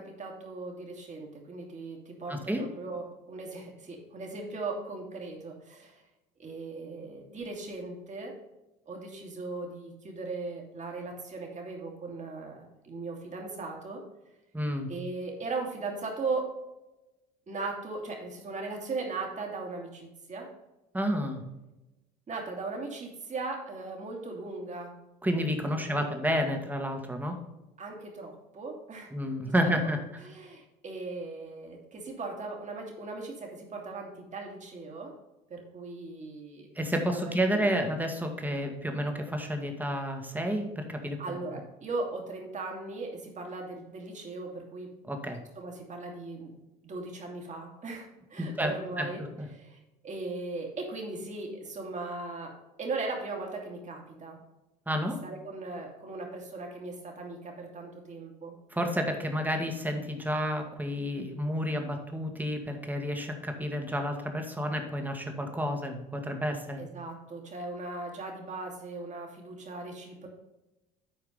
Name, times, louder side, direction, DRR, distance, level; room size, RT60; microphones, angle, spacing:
voice 1, 0.0-6.0 6.4-8.4 8.9-14.0 14.9-16.5 17.5-20.5 22.3-25.0 25.8-26.1 27.8-29.1 29.4-29.9 30.2-35.1 35.5-36.7 37.2-37.7 41.2-44.9 45.6-49.2 49.5-49.8 50.0-54.4 55.0-58.6 66.8-70.3, right 3 dB, 40° right, 1 dB, 2.6 m, -38 dB
voice 2, 2.3-2.6 14.5-14.9 20.9-21.4 25.2-27.4 29.1-30.0 36.7-41.3 45.1-45.4 48.4-48.7 49.0-49.1 49.4-49.5 54.9-55.2 58.7-66.8, equal, 10° right, 4 dB, 1.7 m, -30 dB
8.8 x 4.6 x 5.5 m, 0.99 s
supercardioid pair, 80°, 20 cm